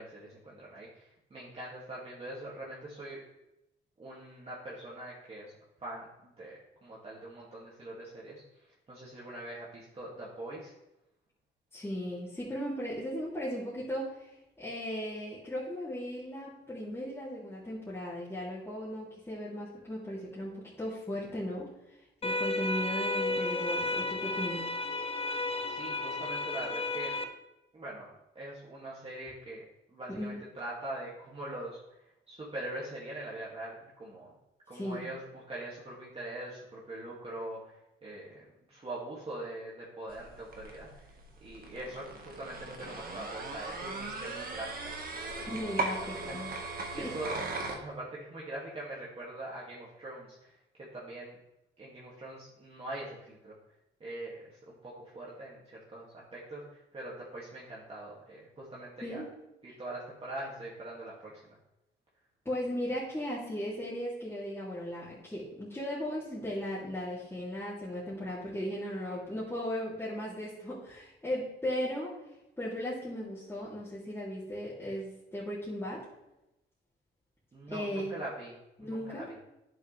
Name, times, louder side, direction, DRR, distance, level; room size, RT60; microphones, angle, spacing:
voice 1, 0.0-3.2 4.0-5.5 5.8-10.7 25.6-27.3 27.7-29.6 29.9-32.0 32.3-34.3 34.7-38.4 38.7-41.1 41.4-44.9 45.2-46.4 46.9-51.4 51.8-53.5 54.0-59.2 59.6-61.6 77.5-79.3, right 1 dB, 30° right, -7 dB, 2.4 m, -43 dB
voice 2, 11.7-14.1 14.6-21.7 22.2-24.6 30.1-30.4 34.7-35.1 45.4-46.5 47.0-47.1 59.0-59.3 62.4-72.1 72.6-76.0 77.7-78.2 78.8-79.3, equal, 10° left, -10 dB, 3.3 m, -36 dB
sound 1, 22.2-27.2, left 2 dB, 30° left, 0.8 m, -33 dB
sound 2, 40.1-47.8, right 3 dB, 50° right, 1.8 m, -38 dB
10.5 x 6.8 x 3.4 m, 0.90 s
cardioid pair, 90°, 20 cm